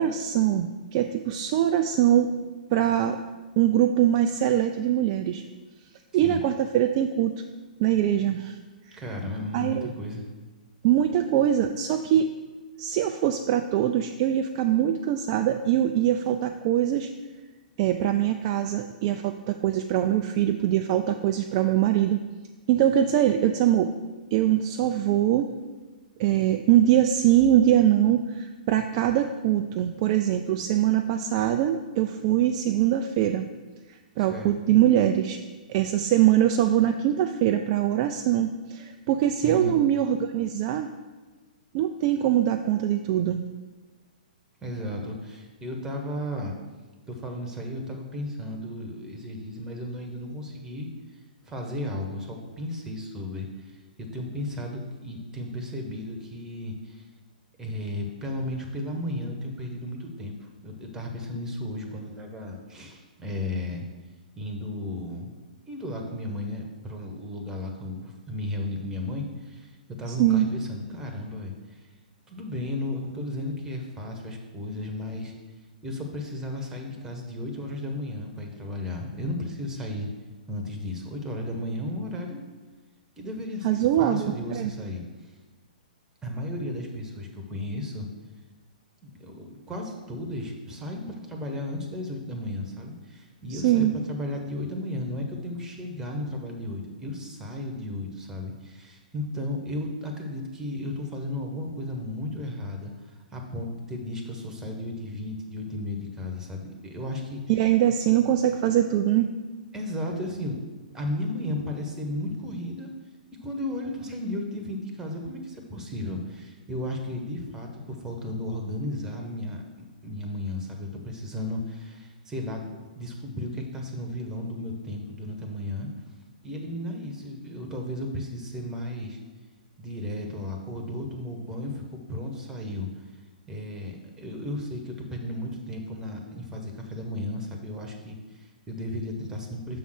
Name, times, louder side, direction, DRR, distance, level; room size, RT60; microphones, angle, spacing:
voice 1, 0.0-2.3 2.7-3.2 3.6-5.4 6.1-7.3 7.8-8.6 8.9-9.0 9.5-9.9 10.8-12.3 12.8-17.1 17.8-22.2 22.7-23.9 24.3-25.5 26.2-33.5 33.9-35.4 35.7-40.9 41.7-43.4 70.1-70.5 83.6-84.7 93.5-93.9 107.5-109.3, right 11 dB, 35° right, 6 dB, 0.3 m, -23 dB
voice 2, 9.0-10.3 34.2-34.8 39.4-39.8 44.6-46.5 47.1-51.2 51.4-57.0 57.6-63.9 64.4-65.3 65.7-71.9 72.3-75.3 75.8-80.1 80.5-82.4 83.2-85.3 86.2-88.1 89.0-107.4 109.7-110.5 110.9-112.9 113.4-119.6 120.0-125.9 126.4-129.2 129.8-131.8 132.1-133.0 133.5-139.8, left 1 dB, 10° right, 2 dB, 1.1 m, -34 dB
6.8 x 3.8 x 6.3 m, 1.3 s
figure-of-eight pair, 115°, 5 cm